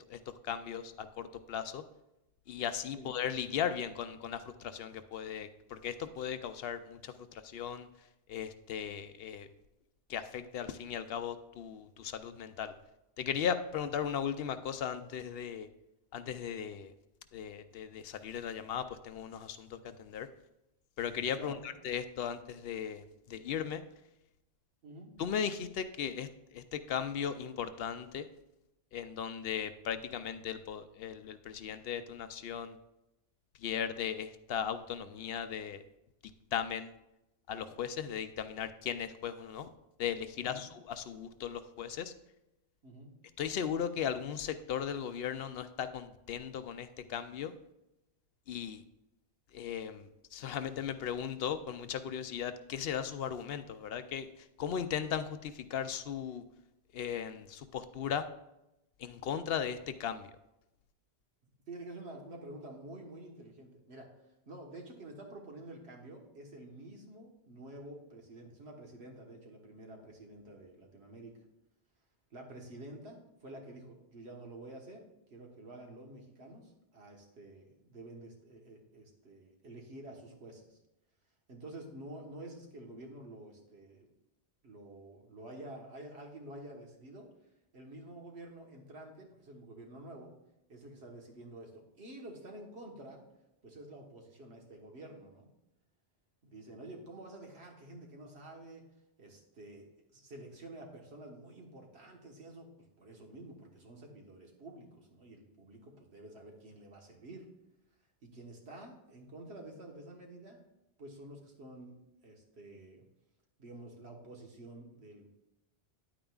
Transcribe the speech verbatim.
estos cambios a corto plazo y así poder lidiar bien con, con la frustración que puede, porque esto puede causar mucha frustración, este, eh, que afecte al fin y al cabo tu, tu salud mental. Te quería preguntar una última cosa antes de, antes de, de, de- de salir de la llamada, pues tengo unos asuntos que atender, pero quería preguntarte esto antes de, de irme. Ujú. Tú me dijiste que es- este cambio importante en donde prácticamente el, po- el- el presidente de tu nación pierde esta autonomía de dictamen a los jueces, de dictaminar quién es juez o no, de elegir a Ujú. su, a su gusto los jueces. Ujú. Estoy seguro que algún sector del gobierno no está contento con este cambio y eh, solamente me pregunto con mucha curiosidad qué serán sus argumentos, ¿verdad? Que, ¿cómo intentan justificar su, eh, su postura en contra de este cambio? Fíjate que es una, una pregunta muy, muy inteligente. Mira, no, de hecho, quien está proponiendo el cambio es el mismo nuevo presidente. Es una presidenta, de hecho, la primera presidenta de Latinoamérica. La presidenta fue la que dijo, yo ya no lo voy a hacer, quiero que lo hagan los mexicanos, a este, deben de este, eh, eh, este, elegir a sus jueces. Entonces, no, no es, es que el gobierno lo, este, lo, lo haya, haya- alguien lo haya decidido. El mismo gobierno entrante, porque es el gobierno nuevo, es el que está decidiendo esto. Y los que están en contra, pues es la oposición a este gobierno, ¿no? Dicen, oye, ¿cómo vas a dejar que gente que no sabe, este, seleccione a personas muy importantes y eso? Pues por eso mismo, porque son servidores públicos, ¿no? Y el público pues debe saber quién le va a servir. Y quien está en contra de esta, de esa medida, pues son los que son, este, digamos, la oposición del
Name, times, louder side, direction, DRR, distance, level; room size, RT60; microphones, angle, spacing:
voice 1, 0.4-1.8 2.5-7.9 8.3-9.5 10.1-12.7 13.2-15.7 16.1-16.9 17.3-20.3 21.0-23.8 25.2-28.3 28.9-32.8 33.6-35.8 36.5-36.9 37.5-39.7 40.0-42.1 43.4-47.5 48.5-48.8 49.5-54.3 54.6-56.4 56.9-58.3 59.0-60.3, left 8 dB, 70° left, 11 dB, 0.8 m, -37 dB
voice 2, 42.8-43.1 61.7-64.1 64.5-71.3 72.3-75.0 75.3-80.8 81.5-84.1 84.6-87.3 87.7-90.4 90.7-93.2 93.6-95.5 96.4-98.9 99.2-107.5 108.2-110.6 111.0-113.0 113.6-115.3, right 1 dB, 80° right, 1 dB, 1.6 m, -49 dB
9.9 x 8.8 x 2.4 m, 0.91 s
omnidirectional pair, 1.1 m